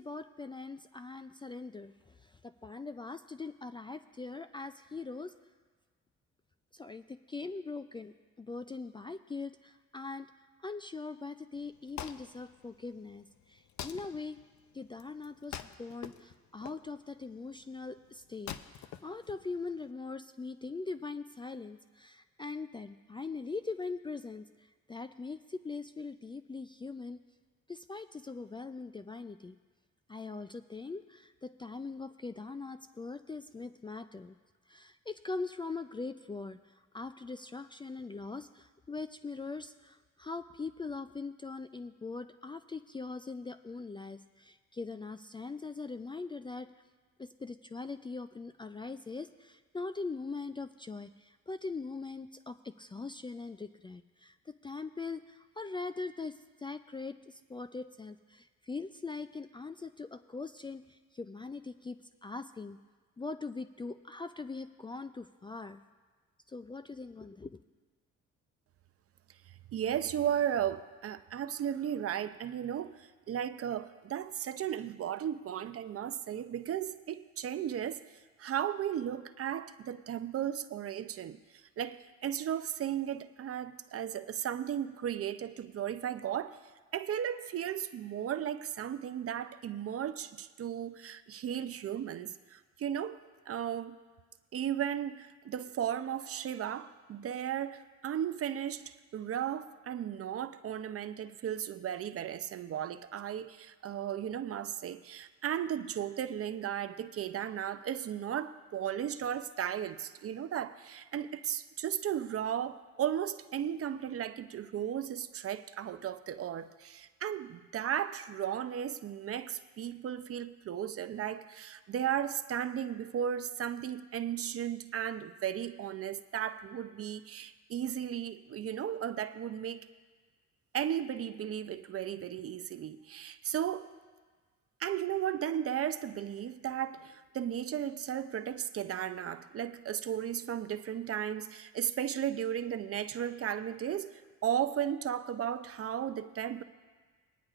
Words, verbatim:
about penance and surrender. The Pandavas didn't arrive there as heroes, sorry, they came broken, burdened by guilt, and unsure whether they even deserved forgiveness. In a way, Kedarnath was born out of that emotional state, out of human remorse meeting divine silence, and then finally divine presence that makes the place feel deeply human despite its overwhelming divinity. I also think the timing of Kedarnath's birth is myth matters. It comes from a great war after destruction and loss, which mirrors how people often turn inward after chaos in their own lives. Kedarnath stands as a reminder that spirituality often arises not in moments of joy but in moments of exhaustion and regret. The temple, or rather the sacred spot itself, feels like an answer to a question humanity keeps asking: what do we do after we have gone too far? So, what do you think on that? Yes, you are uh, uh, absolutely right. And you know, like uh, that's such an important point, I must say, because it changes how we look at the temple's origin. Like, instead of seeing it at, as something created to glorify God, I feel it feels more like something that emerged to heal humans. You know, uh, even the form of Shiva, there unfinished, rough, and not ornamented, feels very, very symbolic. I, uh, you know, must say. And the Jyotirlinga at the Kedarnath is not polished or stylized, you know that? And it's just a raw, almost incomplete, like it rose straight out of the earth. And that rawness makes people feel closer, like they are standing before something ancient and very honest that would be easily, you know, uh, that would make anybody believe it very, very easily. So, and you know what? Then there's the belief that the nature itself protects Kedarnath, like uh, stories from different times, especially during the natural calamities, often talk about how the temple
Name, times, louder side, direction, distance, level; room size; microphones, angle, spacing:
voice 1, 0.0-5.3 6.7-10.3 10.6-14.4 14.7-27.2 27.7-29.6 30.1-34.4 34.7-46.7 47.2-62.8 63.2-65.8 66.5-67.6, left 3 dB, 15° left, 0.3 m, -42 dB
Wood, 11.5-19.9, left 10 dB, 65° left, 0.6 m, -47 dB
voice 2, 69.7-73.0 73.3-78.0 78.4-81.4 81.8-86.6 86.9-93.2 93.5-94.0 94.5-129.9 130.7-133.9 134.8-146.6, right 10 dB, 50° right, 0.6 m, -35 dB
21.0 x 9.9 x 2.5 m
cardioid pair, 90°, 30 cm